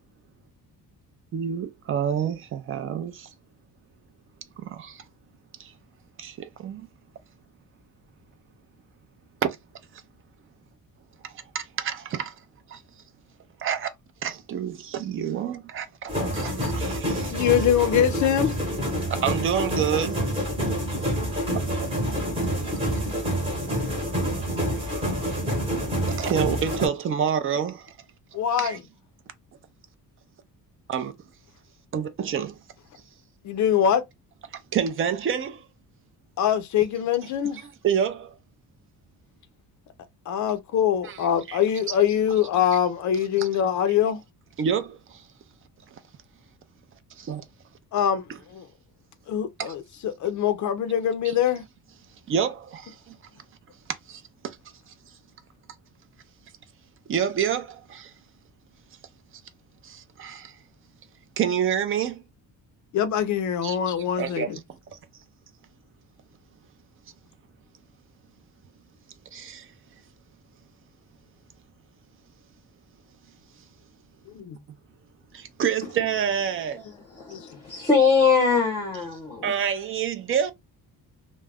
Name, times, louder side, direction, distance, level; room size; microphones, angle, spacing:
voice 1, 1.3-3.3 4.6-5.0 5.6-5.7 6.2-6.9 9.4-9.6 11.2-12.3 12.7-12.8 13.6-13.9 14.2-17.3 19.1-20.2 22.4-22.5 26.2-27.9 28.6-28.8 30.9-31.1 31.9-32.6 34.7-35.6 37.5-38.3 41.0-41.2 41.5-41.6 41.9-42.0 43.4-43.5 44.6-45.2 47.2-47.4 49.6-49.7 52.3-53.2 54.1-54.6 54.9-55.0 57.1-58.1 59.8-60.6 61.4-62.2 63.6-63.8 64.2-64.5 64.9-65.0 69.3-69.7 75.3-76.8 79.4-80.5, right 8 dB, 35° right, 0.4 m, -28 dB
sound 1, 16.1-26.9, equal, 15° right, 0.9 m, -27 dB
voice 2, 17.3-18.5 28.3-28.8 33.4-34.0 36.4-37.6 40.3-44.2 47.9-48.2 48.5-48.7 49.3-49.8 50.2-51.6 62.9-64.6 74.3-74.6 77.3-77.4, left 9 dB, 50° left, 0.4 m, -23 dB
voice 3, 77.1-79.5, left 5 dB, 15° left, 0.8 m, -22 dB
2.3 x 2.1 x 3.3 m
cardioid pair, 175°, 37 cm